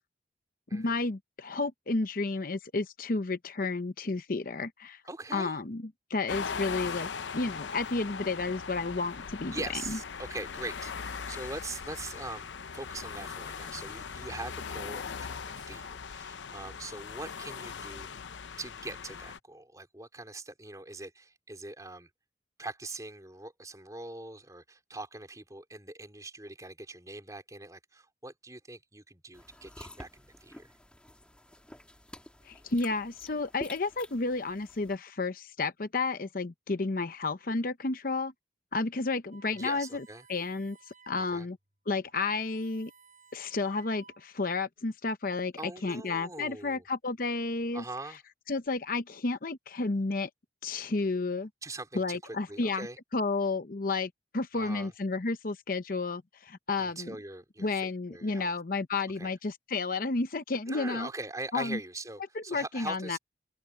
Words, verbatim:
My hope and dream is is to return to theater. Okay. Um, that is really, like, you know, at the end of the day, that is what I want to be doing. Yes. Okay, great. So let's let's um, focus on that for right now. So you, you have a goal of theater. Um, so what can you do to get to that goal? Like what kind of step, you know, is it is it um practicing ro- some roles or talking to people in the industry to kind of get your name back in it? Like what do you think you could do to get you back into theater? Yeah, so I, I guess like really honestly, the first step with that is like getting my health under control. Uh, because like right now Yes, as it okay. stands, Okay. um, like I still have like flare-ups and stuff where like I Oh can't get out of bed for a no. couple days. Uh-huh. So it's like I can't like commit to Do something too like a quickly. Okay. theatrical like Uh-huh. performance and rehearsal schedule um Until you're you're fit when, for your you health. know, my body Okay. might just fail at any second, No, you no, no. know? Okay, I I hear Um, you. So I've been so he- working health on that. is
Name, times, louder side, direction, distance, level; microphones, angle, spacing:
voice 1, 0.7-5.0 5.3-5.8 6.1-10.0 32.4-38.3 38.7-40.8 41.1-41.6 41.9-42.9 43.3-45.5 45.8-47.8 48.5-50.3 50.6-51.5 51.9-52.9 53.1-57.2 57.6-61.1 61.5-61.8 62.3-63.2, left 3 dB, 50° left, 0.8 m, -31 dB
voice 2, 5.0-5.6 9.5-12.5 12.7-18.1 18.6-22.1 22.6-30.7 39.5-40.2 41.2-41.5 45.6-46.8 47.7-48.2 51.6-53.0 54.5-54.9 56.8-58.5 59.2-59.3 60.7-63.2, right 2 dB, 20° right, 4.1 m, -42 dB
sound 1, 6.3-19.4, left 6 dB, 85° left, 0.7 m, -40 dB
sound 2, 29.3-35.0, equal, 5° left, 2.4 m, -49 dB
sound 3, 39.3-41.3 41.7-41.8 42.0-44.4, right 5 dB, 45° right, 6.4 m, -58 dB
head